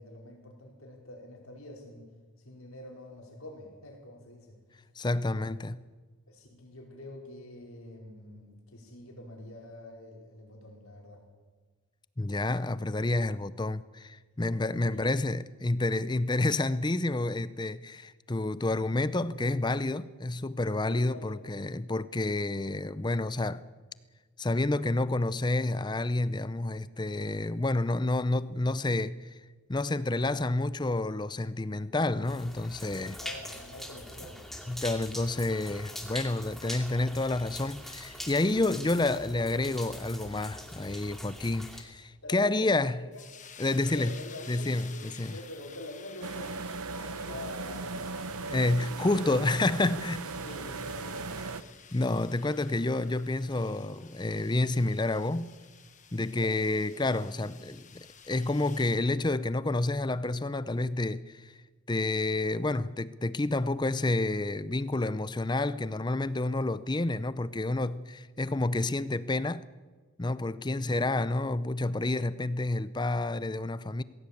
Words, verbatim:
Lo más importante en esta, en esta vida, sin, sin dinero no, no se come, como se dice. Exactamente. Así que yo creo que, mm, que sí, que tomaría el, el botón, la verdad. Ya apretarías el botón. Me, pa- me Sí, parece interes- interesantísimo este, tu, tu argumento, que es válido, es súper válido porque, porque, bueno, o sea, sabiendo que no conoces a alguien, digamos, este, bueno, no, no, no, no se, no se entrelaza mucho lo sentimental, ¿no? Entonces, claro, entonces, bueno, tenés, tenés toda la razón. Y ahí yo, yo la- le agrego algo más, ahí, Joaquín. ¿Qué dale, dale, dale, harías? dale. Eh, Decirle, Dale, dale. decime, decime. Dale, pregunta, dale, pregunta. Eh, justo, no, te cuento que yo, yo pienso eh, bien similar a vos, de ¿Ya? que, claro, o sea, es como que el hecho de que no conoces a la persona tal vez te, te bueno, te, te quita un poco ese vínculo emocional que normalmente uno lo tiene, ¿no? Porque uno es como que siente pena, ¿no? Por quién será, ¿no? Pucha, por ahí de repente es el padre de una familia.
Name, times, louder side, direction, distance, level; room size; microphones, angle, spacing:
voice 1, 0.0-2.1 2.4-4.6 5.3-5.6 6.3-11.2 14.4-15.1 20.9-21.4 33.2-34.4 42.2-43.2 43.7-46.6 47.0-48.6 50.4-51.4 56.3-56.6 70.7-70.8, left 1 dB, 75° left, 4.9 m, -46 dB
voice 2, 5.0-5.8 12.2-23.6 24.4-29.3 29.7-33.2 34.7-42.9 43.6-44.2 44.5-45.3 48.4-50.3 51.9-55.5 56.1-61.5 61.9-69.6 70.2-74.0, left 2 dB, 20° left, 0.5 m, -29 dB
sound 1, 32.2-41.8, left 1 dB, ahead, 2.4 m, -43 dB
sound 2, 43.1-59.0, left 7 dB, 35° left, 1.5 m, -53 dB
sound 3, 46.2-51.6, right 4 dB, 85° right, 0.9 m, -38 dB
21.0 x 16.5 x 8.6 m
head